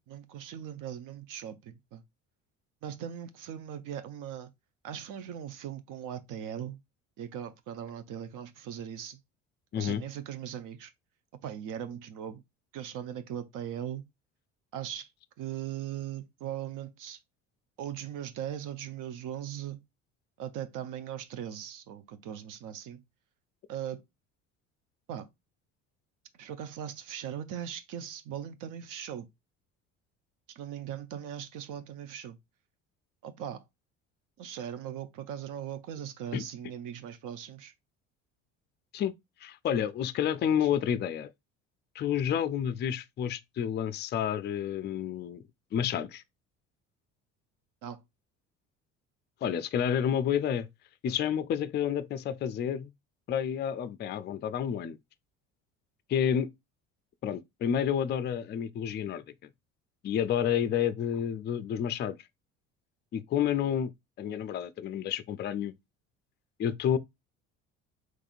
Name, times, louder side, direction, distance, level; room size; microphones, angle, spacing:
voice 1, 0.0-2.0 2.8-4.5 4.8-6.8 7.2-9.2 9.7-10.9 11.4-12.4 12.7-14.0 14.7-15.1 15.4-17.2 17.8-19.8 20.4-23.0 23.7-24.0 25.1-25.3 26.4-29.3 30.5-32.4 33.2-33.6 34.4-37.7 40.4-40.8 47.8-48.0, right 9 dB, 55° right, 0.7 m, -39 dB
voice 2, 9.7-10.0 36.3-36.4 38.9-39.1 39.4-41.3 41.9-45.4 45.7-46.2 49.4-50.7 51.0-52.9 53.3-55.0 56.1-56.5 57.2-59.2 60.0-62.2 63.1-63.9 64.2-65.7 66.6-67.0, left 9 dB, 30° left, 0.4 m, -29 dB
3.6 x 3.1 x 2.4 m
hypercardioid pair, 65°, 38 cm